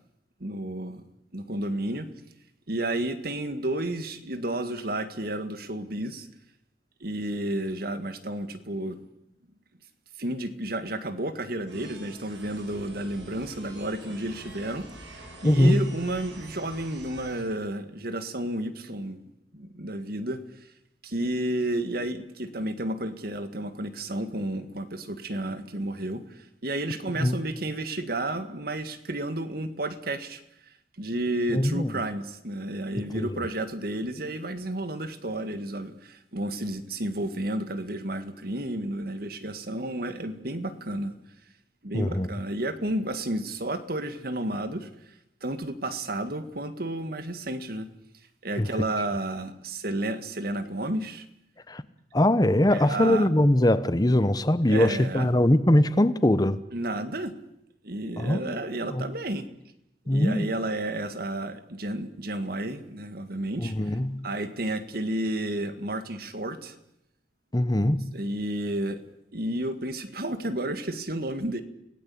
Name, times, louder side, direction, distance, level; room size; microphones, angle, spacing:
voice 1, 0.4-1.0 1.3-2.1 2.7-6.3 7.0-9.0 10.2-19.2 19.5-20.4 21.0-30.4 31.0-41.2 41.8-47.9 48.4-51.3 52.7-53.3 54.7-55.3 56.7-57.4 57.8-59.5 60.1-64.0 64.2-66.8 68.1-69.0 69.3-71.6, right 1 dB, 55° right, 1.9 m, -31 dB
sound 1, 11.7-17.4, right 2 dB, 80° right, 7.5 m, -46 dB
voice 2, 15.4-15.9 27.2-27.4 31.5-32.0 33.1-33.4 41.9-42.3 48.6-48.7 51.7-51.8 52.1-56.6 58.2-58.5 58.9-59.1 60.1-60.5 63.6-64.3 67.5-68.2, left 1 dB, 20° left, 0.9 m, -22 dB
29.0 x 18.0 x 8.6 m
head